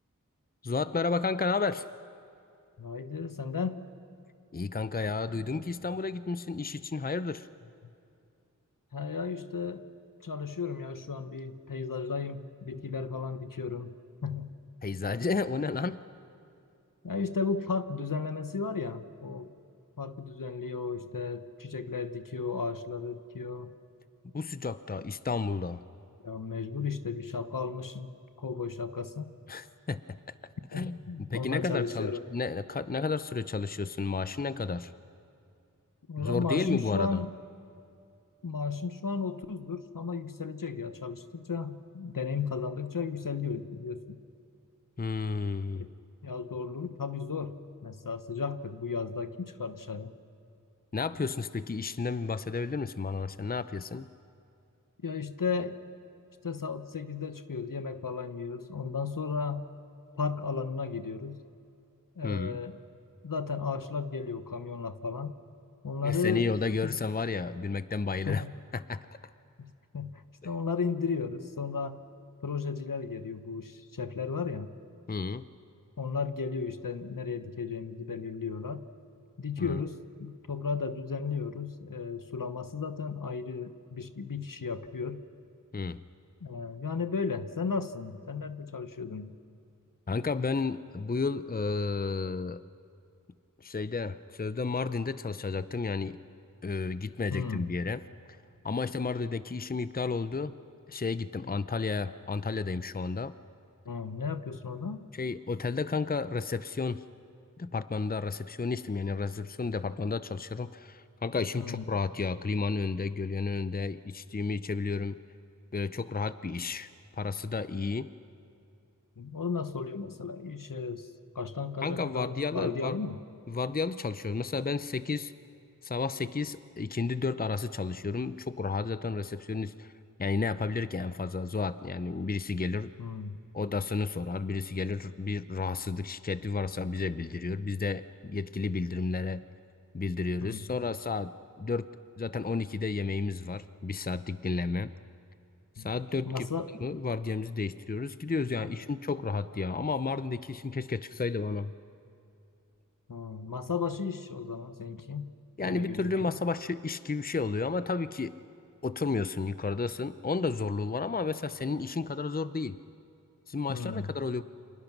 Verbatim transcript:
Zuhat merhaba kanka, ne haber? Haydi senden. İyi kanka ya, duydum ki İstanbul'a gitmişsin iş için, hayırdır? Ha ya işte çalışıyorum ya şu an bir peyzajdayım. Bitkiler falan dikiyorum. Peyzacı o ne lan? Ya işte bu park düzenlemesi var ya. O parkı düzenliyor işte çiçekler dikiyor, ağaçları dikiyor. Bu sıcakta İstanbul'da. Ya mecbur işte bir şapka almışım. Kovboy şapkası. Peki ne Onunla kadar çalış çalışıyorum. ne, ne ka- ne kadar süre çalışıyorsun? Maaşın ne kadar? Valla Zor değil maaşım mi bu şu arada? an maaşım şu an otuzdur ama yükselecek ya çalıştıkça deneyim kazandıkça yükseliyor biliyorsun. Hmm. Ya zorluğu tabii zor. Mesela sıcaktır. Bu yazda kim çıkar dışarı? Ne yapıyorsunuz peki? İşinden bir bahsedebilir misin bana? Sen ne yapıyorsun? Ya işte işte saat sekizde çıkıyoruz. Yemek falan yiyoruz. Ondan sonra park alanına gidiyoruz. Hmm. Ee, zaten ağaçlar geliyor kamyonla falan. E seni Onları yolda görürsem var ya, gülmekten bayılırım. işte onları indiriyoruz. Sonra projeciler geliyor. Bu şefler var ya. Hmm. Onlar geliyor işte nereye dikeceğimizi belirliyorlar. Hmm. Dikiyoruz, toprağı da düzenliyoruz. Ee, sulaması zaten ayrı bir, bir kişi yapıyor. Hmm. Ee, yani böyle. Sen nasılsın? Sen nerede çalışıyordun? Kanka ben bu yıl eee, şeyde sözde Mardin'de çalışacaktım, yani eee, gitmeyecektim bir Hmm. yere. Ama işte Mardin'deki işim iptal oldu. Şeye gittim, Antalya, Antalya'dayım şu anda. Hmm. Ne yapıyorsun orada? Şey, otelde kanka, resepsiyon departmanında resepsiyonistim, yani resepsiyon departmanında çalışıyorum. Kanka işim çok Hmm. rahat ya. Klimanın önünde, gölgenin önünde içtiğimi içebiliyorum. Böyle çok rahat bir iş. Parası da iyi. O nasıl oluyor mesela? İş, e, kaçtan kaça Kanka kadar vardiyalı var, vardiyalı mı? vardiyalı çalışıyorum. Mesela ben sekiz, sabah sekiz ikindi dört arası çalışıyorum. Çok rahat, zaten resepsiyonist. Yani ne yapabilir ki en fazla Zuhat? Yani birisi gelir Hmm. odasını sorar. Birisi gelir, bir rahatsızlık şikayeti varsa bize bildiriyor. Biz de yetkili bildirimlere bildiriyoruz. Hmm. Sonra saat dört, zaten on ikide yemeğimiz var. Bir saatlik dinleme. Saat dört gibi oldu Masa, mu vardiyamızı değiştiriyoruz. Gidiyoruz, yani işim çok rahat ya. Ama Mardin'deki işim keşke çıksaydı bana. hmm. Masa başı iş o zaman seninki. Yani Öyle bir türlü gözüküyor. masa başı iş gibi bir şey oluyor, ama tabii ki oturmuyorsun, yukarıdasın. Onun da zorluğu var ama mesela senin işin kadar zor değil. Sizin maaşlar ne kadar Hmm. oluyor?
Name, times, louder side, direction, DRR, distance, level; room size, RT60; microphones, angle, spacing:
voice 1, 0.6-1.9 4.5-7.5 14.8-16.0 24.3-25.8 29.5-30.2 30.7-34.9 36.2-37.2 45.0-45.9 50.9-54.1 62.2-62.6 66.0-68.4 68.7-69.1 75.1-75.5 79.6-79.8 85.7-86.0 90.1-92.6 93.6-96.2 96.6-98.0 98.6-100.6 100.9-103.3 105.2-107.0 107.6-115.2 115.7-118.1 121.8-123.0 123.5-125.3 125.8-129.9 130.2-132.9 133.5-139.4 139.9-141.3 141.6-141.9 142.2-144.9 145.8-146.5 146.8-151.7 155.6-158.3 158.8-162.8 163.5-164.4, left 4 dB, 30° left, 14 dB, 0.6 m, -32 dB
voice 2, 2.8-3.8 8.9-9.8 10.2-13.9 14.2-14.5 17.0-19.5 20.0-23.7 26.2-29.4 30.7-32.2 36.1-37.3 38.4-44.2 45.8-45.9 46.2-47.6 47.8-50.1 55.0-55.8 56.4-59.6 60.2-61.4 62.2-62.8 63.2-65.3 65.8-66.5 66.8-67.0 68.3-68.5 69.6-72.0 72.4-74.7 76.0-78.8 79.4-85.2 86.4-89.3 97.3-97.6 103.8-105.1 111.6-111.8 119.2-123.2 133.0-133.4 140.4-140.7 145.8-145.9 146.3-146.7 148.6-148.7 153.1-155.3 155.6-156.4 163.7-164.1, left 5 dB, 75° left, 11 dB, 1.0 m, -34 dB
29.5 x 26.0 x 6.1 m, 2.5 s
wide cardioid pair, 50°, 33 cm